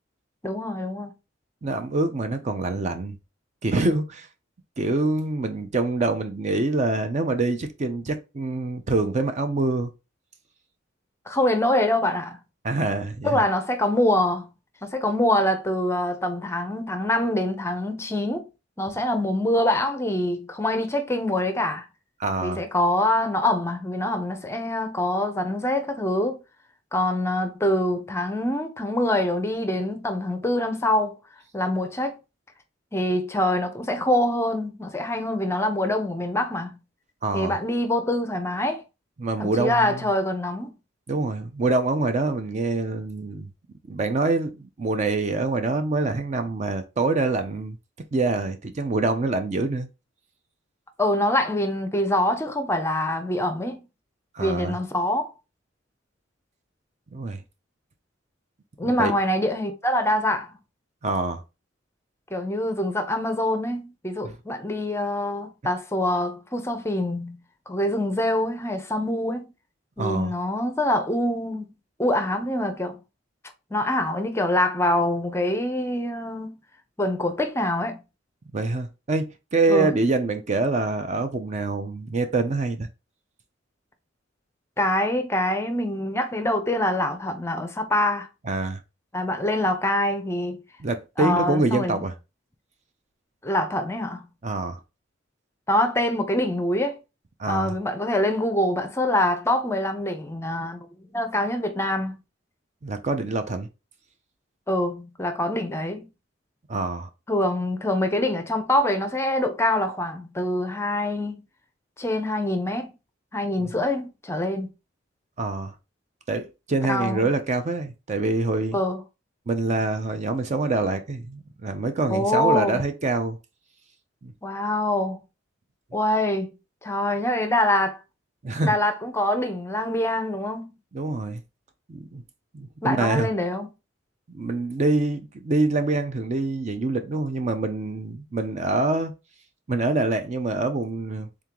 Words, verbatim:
Đúng rồi, đúng rồi. Nó ẩm ướt mà nó còn lạnh lạnh, kiểu kiểu mình trong đầu mình nghĩ là nếu mà đi trekking chắc ừ, thường phải mặc áo mưa. Không đến nỗi đấy đâu bạn ạ. À Tức dạ. là nó sẽ có mùa, nó sẽ có mùa là từ ờ, tầm tháng tháng năm đến tháng chín, nó sẽ là mùa mưa bão thì không ai đi trekking mùa đấy cả. Vì À, sẽ có, nó ẩm mà, vì nó ẩm nó sẽ có rắn rết các thứ. Còn ờ, từ tháng tháng mười đổ đi đến tầm tháng tư năm sau là mùa trek, thì trời nó cũng sẽ khô hơn, nó sẽ hay hơn vì nó là mùa đông của miền Bắc mà. Thì à, bạn đi vô tư thoải mái, mà thậm mùa chí là đông, trời còn nóng. đúng rồi, mùa đông ở ngoài đó mình nghe bạn nói mùa này ở ngoài đó mới là tháng năm mà tối đã lạnh cắt da rồi thì chắc mùa đông nó lạnh dữ nữa. Ừ, nó lạnh vì vì gió chứ không phải là vì ẩm ấy, vì À, nó gió. đúng rồi. Nhưng mà Vậy ngoài này địa hình rất là đa dạng, ờ kiểu như rừng rậm Amazon ấy. Ví dụ bạn đi uh, Tà Xùa, Phu Sa Phìn, có cái rừng rêu ấy hay là Samu ấy, nhìn ờ nó rất là u u ám, nhưng mà kiểu nó ảo như kiểu lạc vào một cái uh, vườn cổ tích nào ấy. vậy ha. Ê, cái Ừ. địa danh bạn kể là ở vùng nào nghe tên nó hay ta? cái cái mình nhắc đến đầu tiên là Lảo Thẩm, là ở Sapa. À, Là bạn lên Lào Cai thì là tiếng đó của uh, người xong dân tộc rồi. à? Lảo Thẩm ấy hả? Ờ. Nó là tên một cái đỉnh núi ấy. Ờ, À, bạn có thể lên Google bạn search là top mười lăm đỉnh à, núi cao nhất Việt Nam. là có đỉnh Lộc Thịnh. Ừ, là có đỉnh đấy. Ờ. Thường thường mấy cái đỉnh ở trong top đấy nó sẽ độ cao là khoảng từ hai trên hai nghìn mét, hai nghìn rưỡi trở lên. Ờ, tại trên hai ngàn rưỡi Cao. là cao phết. Tại vì hồi Ừ. mình là hồi nhỏ mình sống ở Đà Lạt ấy, là mới có ngàn sáu là đã Ồ, thấy cao. wow. Uầy, trời, nhắc đến Đà Lạt. Đà Lạt cũng có đỉnh Lang Biang đúng không? Đúng rồi. Nhưng Bạn có hay mà lên đấy không? mình đi đi Lang Biang thường đi dạng du lịch đúng không? Nhưng mà mình mình ở mình ở Đà Lạt nhưng mà ở vùng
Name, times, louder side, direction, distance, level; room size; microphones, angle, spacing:
voice 1, 0.4-1.1 11.3-12.4 13.2-14.5 14.8-18.5 18.8-21.8 22.4-26.4 26.9-31.2 31.5-32.2 32.9-36.8 37.3-38.8 39.4-40.7 51.0-53.8 54.4-55.3 58.8-60.5 62.3-67.4 67.7-69.5 70.0-71.7 72.0-73.0 73.7-76.5 77.0-78.0 79.7-79.9 84.8-88.3 89.1-90.6 91.2-92.1 93.4-94.3 95.7-97.0 97.5-100.9 101.1-102.2 104.7-106.1 107.3-111.4 112.0-112.9 113.3-114.7 116.9-117.3 118.7-119.0 122.1-122.8 124.4-125.2 125.9-126.6 126.8-128.0 128.6-130.7 132.8-133.7, left 1 dB, 15° left, 0.5 m, -25 dB
voice 2, 1.6-3.1 3.6-4.3 4.8-9.9 12.6-13.4 22.2-22.6 37.2-37.6 39.2-40.0 41.1-43.5 43.9-47.8 48.1-49.9 54.3-54.8 57.1-57.4 58.8-59.1 61.0-61.4 64.2-64.3 70.0-70.3 78.5-82.9 88.5-88.8 90.8-92.1 94.4-94.8 97.4-97.8 102.8-103.7 106.7-107.1 113.6-113.7 115.4-115.7 116.3-118.8 119.5-123.4 124.2-124.3 128.4-128.8 130.9-131.4 131.9-132.2 132.5-133.3 134.3-139.1 139.7-141.3, right 3 dB, 35° right, 0.4 m, -25 dB
3.7 x 3.6 x 2.9 m
head